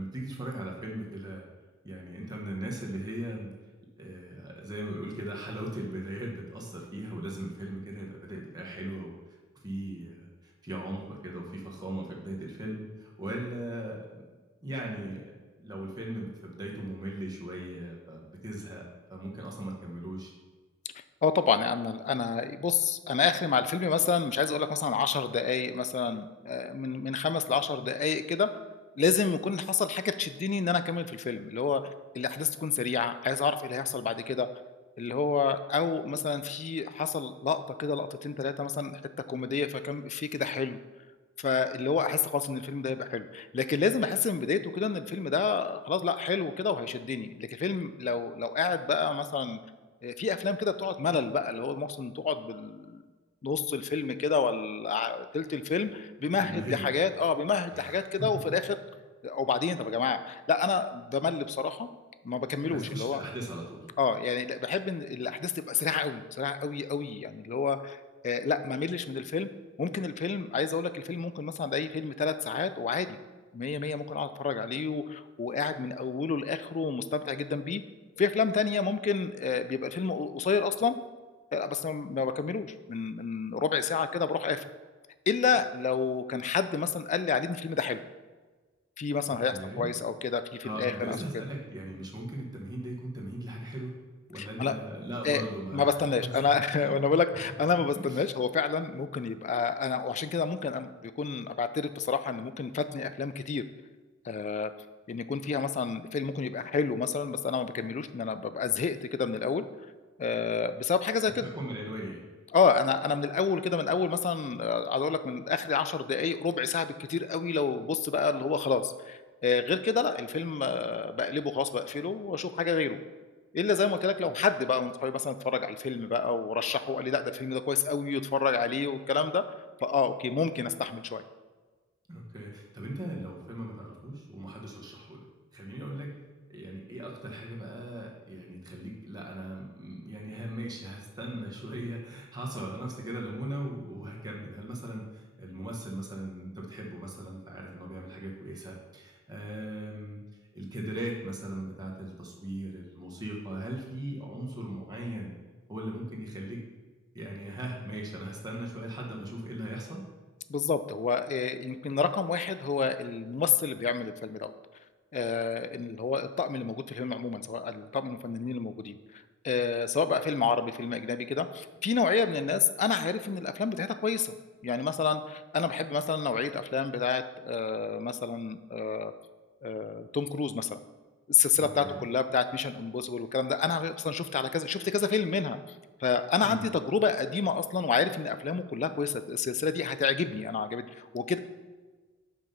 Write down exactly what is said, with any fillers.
لمّا بتيجي تتفرّج على فيلم كده، يعني أنت من الناس اللي هي آآ زي ما بنقول كده حلاوة البدايات بتأثّر فيها، ولازم الفيلم كده يبقى بادئ بداية حلوة وفي في عُمق كده وفي فخامة في بداية الفيلم، والّا يعني لو الفيلم في بدايته مُمِل شوية فبتزهق، فممكن أصلًا ما تكمّلوش؟ آه طبعًا، أنا أنا بُص، أنا آخري مع الفيلم مثلًا مش عايز أقول لك مثلًا عشر دقايق مثلًا آآ من من خمس لعشر دقايق كده، لازم يكون حصل حاجة تشدّني إن أنا أكمّل في الفيلم، اللي هو الأحداث تكون سريعة، عايز أعرف إيه اللي هيحصل بعد كده، اللي هو أو مثلًا في حصل لقطة كده لقطتين تلاتة مثلًا حتّة كوميدية فكام إفيه كده حلو، فاللي هو أحس خلاص إن الفيلم ده هيبقى حلو، لكن لازم أحس من بدايته كده إن الفيلم ده خلاص لأ حلو كده وهيشدّني، لكن فيلم لو لو قاعد بقى مثلًا آآ في أفلام كده بتقعد ملل بقى، اللي هو مثلًا تقعد بال نُص الفيلم كده والّا ع تِلت الفيلم بيمهِّد بتمِل. لحاجات آه، بيمهِّد لحاجات كده وفي الآخر وبعدين طَب يا جماعة لأ، أنا بامَل بصراحة ما عايز باكمّلوش، اللي تخش في هو الأحداث على طول. آه، يعني ل باحب إن الأحداث تبقى سريعة أوي، سريعة أوي، أوي، يعني اللي هو آآ لأ، ما أملِّش من الفيلم، ممكن الفيلم عايز أقول لك الفيلم ممكن مثلًا ألاقي فيلم تلات ساعات وعادي مِيَّة، مِيَّة ممكن أقعد أتفرّج عليه و وقاعد من أوله لآخره ومستمتع جدًا بيه، في أفلام تانية ممكن آآ بيبقى الفيلم ق قصير أصلًا لأ، بس ما ما باكمّلوش من من ربع ساعة كده باروح قافل، إلا لو كان حد مثلًا قال لي عليه إن الفيلم ده حلو، في مثلًا هيحصل أوكي. كويس أو كده، في في آه، كنت الآخر لسه هيحصل كده. هاسألك يعني مش ممكن التمهيد ده يكون تمهيد لحاجة حلوة، والّا ما أنت أنا لأ آآ برضه ما ما باستناش، أنا ما أنا باقول لك أنا ما باستناش، هو فعلًا ممكن يبقى أنا وعشان كده ممكن أنا بيكون باعترف بصراحة إن ممكن فاتني أفلام كتير آآ إن يكون فيها مثلًا فيلم ممكن يبقى حلو مثلًا، بس أنا ما باكمّلوش، إن أنا بابقى زهقت كده من الأول آآ بسبب حاجة زي كده. بتحكم من الأنوية. آه، أنا أنا من الأول كده من أول مثلًا عايز أقول لك من آخري عشر دقايق، ربع ساعة بالكتير أوي لو بُص بقى اللي هو خلاص، آآ غير كده لأ، الفيلم باقلبه خلاص باقفله واشوف حاجة غيره، إلا زي ما قُلت لك لو حد بقى من صحابي مثلًا اتفرّج على الفيلم بقى ورشّحه وقال لي لأ، ده الفيلم ده كويس أوي واتفرّج عليه والكلام ده، فآه، أوكي، ممكن أستحمل شوية. أوكي. طب أنت لو فيلم ما تعرفوش وما حدش رشّحه لك، خلّيني أقول لك يعني إيه أكتر حاجة بقى يعني تخلّيك لأ أنا م يعني ها ماشي هاستنى شوية، هاعصر على نفسي كده ليمونة و وهاكمّل؟ هل مثلًا الممثل مثلًا أنت بتحبه مثلًا فعارف إن هو بيعمل حاجة كويسة، آمم، الكادرات مثلًا بتاعة التصوير، الموسيقى، هل في عنصر معيّن هو اللي ممكن يخلّيك يعني هاه ماشي أنا هاستنى شوية لحد أمّا أشوف إيه اللي هيحصل؟ بالضبط، هو آآ يمكن رقم واحد هو الممثل اللي بيعمل الفيلم دوّة، آآ اللي هو الطقم اللي موجود في الفيلم عمومًا، سواء الطاقم المفنانين اللي موجودين، آآ سواء بقى فيلم عربي، فيلم أجنبي كده، في نوعية من الناس أنا عارف إن الأفلام بتاعتها كويسة، يعني مثلًا أنا باحب مثلًا نوعية أفلام بتاعة آآ مثلًا آآ آآ توم كروز مثلًا، السلسلة بتاعته أوكي. كلّها بتاعة mission impossible والكلام ده، أنا أصلًا شُفت على كذا شُفت كذا فيلم منها، فأنا عندي إمم. تجربة قديمة أصلًا وعارف إن أفلامه كلّها كويسة، السلسلة دي هتعجبني، أنا عجبتني وكده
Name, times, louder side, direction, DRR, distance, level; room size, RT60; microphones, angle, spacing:
voice 1, 0.0-1.4 1.8-3.5 4.0-9.1 9.6-14.2 14.6-15.2 15.6-20.3 56.3-56.9 57.7-58.4 62.7-63.9 89.3-89.9 90.6-94.0 94.3-96.3 96.8-96.9 98.1-98.2 111.4-112.2 132.1-135.2 135.5-136.1 136.5-150.2 150.5-155.3 155.7-156.6 157.1-160.0 181.6-182.0 186.4-186.6, right 1 dB, 20° right, -1 dB, 1.0 m, -39 dB
voice 2, 21.2-28.5 29.0-34.5 35.0-39.0 39.3-40.8 41.4-49.6 50.0-53.0 53.4-58.8 59.2-61.9 62.2-63.2 64.0-69.5 69.8-73.2 73.5-77.8 78.2-81.0 81.5-84.6 85.3-88.0 89.0-91.2 94.4-94.8 95.2-95.4 95.7-103.6 104.3-104.7 105.1-109.6 110.2-111.5 112.5-123.0 123.5-129.4 129.8-131.2 160.5-164.5 165.1-169.0 169.4-174.3 174.6-179.1 179.6-180.8 181.3-185.6 186.0-191.4, left 6 dB, 35° left, 13 dB, 0.3 m, -29 dB
5.7 x 4.9 x 5.3 m, 1.3 s
head